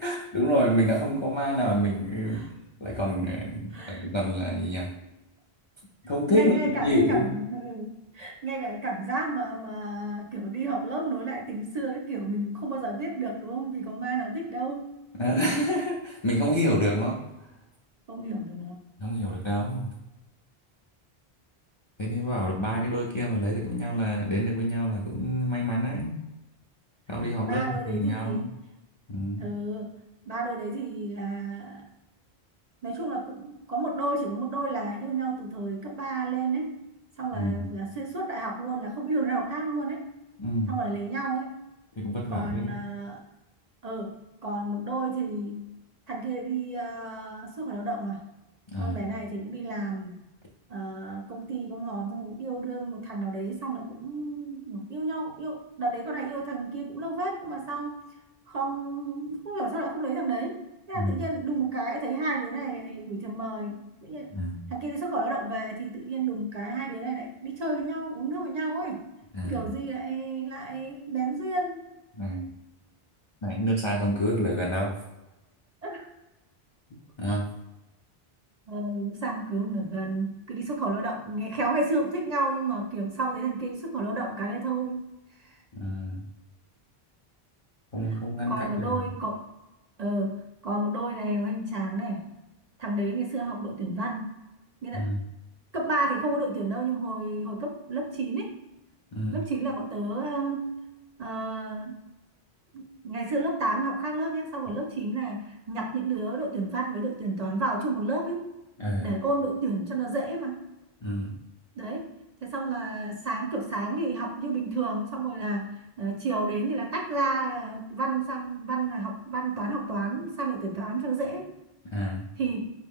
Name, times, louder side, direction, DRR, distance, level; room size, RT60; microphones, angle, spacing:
voice 1, 0.0-2.4 2.8-4.9 6.0-7.3 15.2-17.2 19.0-19.9 22.0-26.2 27.1-28.5 29.1-29.5 37.3-37.6 40.4-40.7 42.0-42.8 48.7-49.0 60.9-61.2 64.3-64.6 69.3-69.6 72.2-72.5 73.4-75.0 77.2-77.6 85.7-86.2 87.9-89.0 94.9-95.2 99.1-99.4 108.8-109.1 111.0-111.3 121.9-122.3, equal, 45° left, -3 dB, 0.4 m, -27 dB
voice 2, 3.7-4.0 6.3-14.9 18.1-18.8 27.4-28.5 29.4-29.9 30.3-31.9 32.8-36.8 37.2-40.1 40.7-41.6 42.3-43.2 43.8-45.7 46.1-48.2 48.8-50.1 50.7-58.0 58.5-60.6 60.9-64.3 64.7-69.1 69.5-71.8 75.8-76.0 78.7-85.1 85.4-85.6 88.5-89.4 90.0-92.3 92.8-94.3 94.8-95.1 95.7-98.5 99.3-100.8 101.2-102.0 102.7-108.4 109.0-110.6 111.8-112.1 112.4-121.5 122.4-122.7, right 2 dB, 50° right, 1 dB, 0.5 m, -31 dB
4.7 x 2.2 x 3.5 m, 0.98 s
omnidirectional pair, 1.0 m